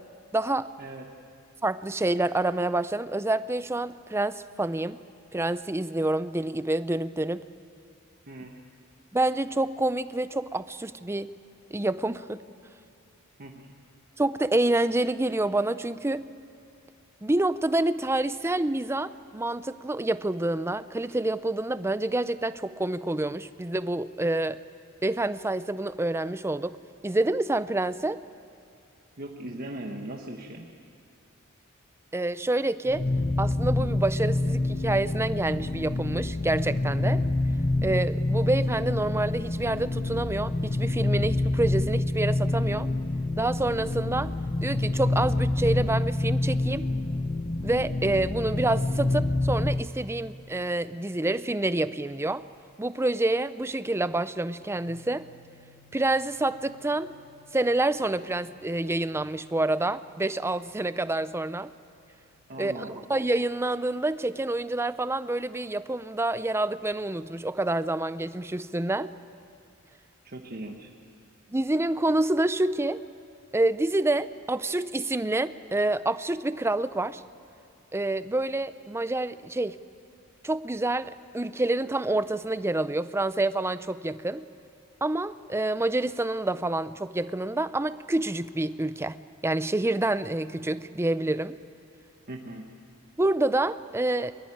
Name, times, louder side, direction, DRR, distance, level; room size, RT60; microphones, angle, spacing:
voice 1, 0.3-0.7 1.6-5.0 5.3-7.4 9.1-11.3 11.7-12.4 14.2-16.3 17.2-24.6 25.0-26.8 27.0-28.2 32.1-33.1 33.4-37.2 37.8-42.9 43.4-44.3 44.6-46.9 47.6-52.4 52.8-55.3 55.9-57.1 57.5-61.7 62.6-62.8 63.1-69.1 71.5-73.0 73.5-77.2 77.9-79.8 80.4-84.4 85.0-91.6 93.2-94.3, right 2 dB, 10° right, 14 dB, 0.5 m, -27 dB
voice 2, 8.3-8.6 13.4-13.7 29.2-30.7 62.5-63.0 70.2-70.9 92.3-92.6, right 1 dB, 45° right, 1 dB, 1.4 m, -39 dB
sound 1, 32.9-49.9, left 2 dB, 30° left, 0.8 m, -27 dB
sound 2, 54.8-64.3, left 4 dB, 75° left, 5.6 m, -61 dB
22.0 x 21.5 x 8.7 m, 2.5 s
head